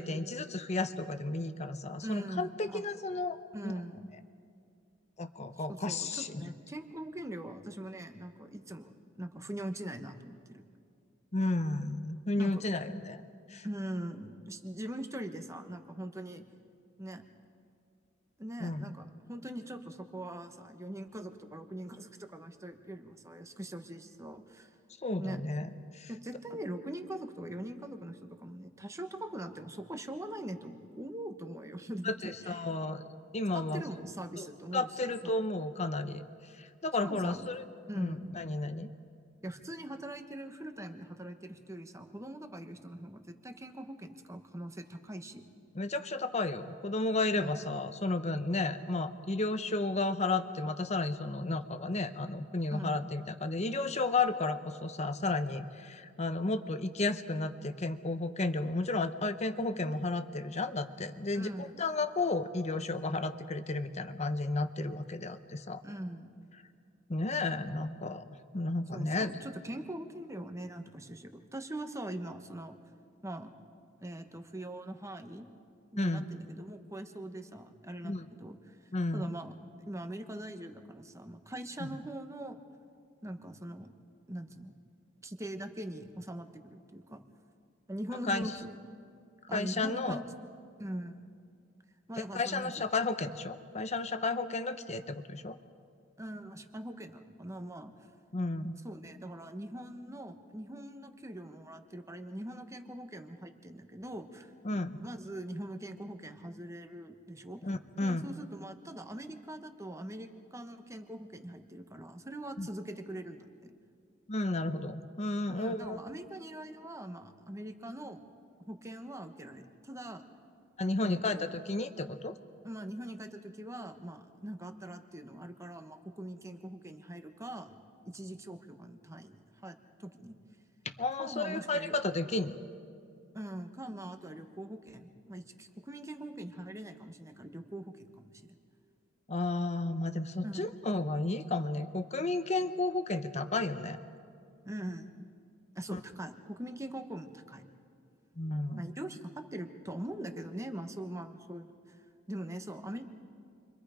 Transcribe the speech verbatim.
れいてんいちずつ増やすとかでもいいからさ、その完璧なその、うん、なんかがおかしいね。健康保険料は私もね、なんかいつもなんか腑に落ちないなと思ってる。うん、腑に落ちないよね。うん、自分一人でさ、なんか本当にね、ね、うん、なんか本当にちょっとそこはさ、よにんかぞくとかろくにんかぞくとかの人よりもさ、安くしてほしいしさ。そうだね。ね、絶対ね、ろくにんかぞくとかよにんかぞくの人とかもね、多少高くなってもそこはしょうがないねと思うと思うよ。だってさ、今は使ってるもん、サービスと思う。使ってると思う、かなり。だからほら、それ、うん、何何いや、普通に働いてる、フルタイムで働いてる人よりさ、子供とかいる人の方が絶対健康保険使う可能性高いし。めちゃくちゃ高いよ。子供がいればさ、その分ね、まあ、医療証が払って、またさらにその中がね、あの、国が払ってみたいな感じで、うん、医療証があるからこそさ、さらに、あの、もっと生きやすくなって健康保険料も、もちろん、あれ健康保険も払ってるじゃんだって。で、自己負担額を医療証が払ってくれてるみたいな感じになってるわけであってさ。うん、ねえ、なんか、なんかね。そうそう、ちょっと健康保険料はね、なんとかしてほしい。私はさ、今、その、まあ、えっと、扶養の範囲になってるんだけど、うん、もう超えそうでさ、あれなんだけど、うん、ただまあ、今アメリカ在住だからさ、まあ、会社の方の、なんかその、なんつうの、規定だけに収まってくるっていうか、日本の会社、会社の、うん。まあ、会社の社会保険でしょ？会社の社会保険の規定ってことでしょ？うん、社会保険なのかな、まあ、うん、そうね。だから日本の日本の給料ももらってるから、今日本の健康保険も入ってるんだけど、うん、まず日本の健康保険外れるでしょ、うんうん、そうすると、まあ、ただアメリカだとアメリカの健康保険に入ってるからそれは続けてくれるんだって。うん、なるほど。うん、うん、だからアメリカにいる間は、まあ、アメリカの保険は受けられる。ただあ、日本に帰った時にってこと？まあ、日本に帰った時は、まあ、なんかあったらっていうのがあるから、まあ、国民健康保険に入るか、一時帰国とかの単位の時に。ああ、そういう入り方できんの？うん、か、まあ、あとは旅行保険。まあ、一国民健康保険に入れないかもしれないから、旅行保険かもしれない。ああ、まあでもそっちの方がいいかもね。うん、国民健康保険って高いよね。うん。あ、そう、高い。国民健康保険も高い。うん、まあ、医療費かかってるとは思うんだけどね。まあ、そう、まあ、そう。でもね、そう、アメ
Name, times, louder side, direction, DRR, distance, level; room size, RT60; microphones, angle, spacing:
voice 1, 0.0-3.4 3.6-3.7 5.2-6.5 11.3-13.2 13.5-13.7 18.6-18.9 25.0-26.1 32.0-33.1 33.3-33.8 34.4-34.5 34.7-36.2 36.6-37.6 38.0-38.9 45.7-65.8 67.1-68.2 68.5-69.3 76.0-76.3 78.0-78.3 78.9-79.4 81.8-82.0 88.3-88.5 89.5-90.2 92.2-95.6 98.3-98.8 104.6-105.0 107.6-108.3 112.6-112.7 114.3-116.0 120.8-122.3 130.8-132.6 139.3-144.0 145.9-146.0 148.4-148.8, left 2 dB, 35° left, 10 dB, 0.9 m, -33 dB
voice 2, 2.0-2.8 3.5-4.1 5.7-10.6 12.4-12.6 13.6-16.5 17.0-17.2 18.4-24.7 25.2-25.4 26.1-32.6 33.5-35.3 37.0-37.5 37.9-38.4 39.4-45.4 47.4-47.5 52.7-53.0 61.3-61.8 65.8-66.5 68.9-72.8 73.2-73.5 74.0-75.5 75.9-78.8 79.1-79.5 79.8-82.6 83.2-83.9 84.3-84.7 85.2-87.2 87.9-88.7 89.5-90.2 90.8-91.3 92.1-92.8 96.2-97.9 98.8-107.6 108.0-113.7 115.5-118.2 118.7-120.2 121.0-121.5 122.6-127.8 128.0-130.4 131.2-132.0 133.3-138.6 140.4-140.6 144.6-145.3 145.7-147.7 148.8-152.0 152.3-153.0, right 1 dB, 15° right, 7 dB, 1.2 m, -42 dB
29.0 x 24.0 x 5.1 m, 2.3 s
head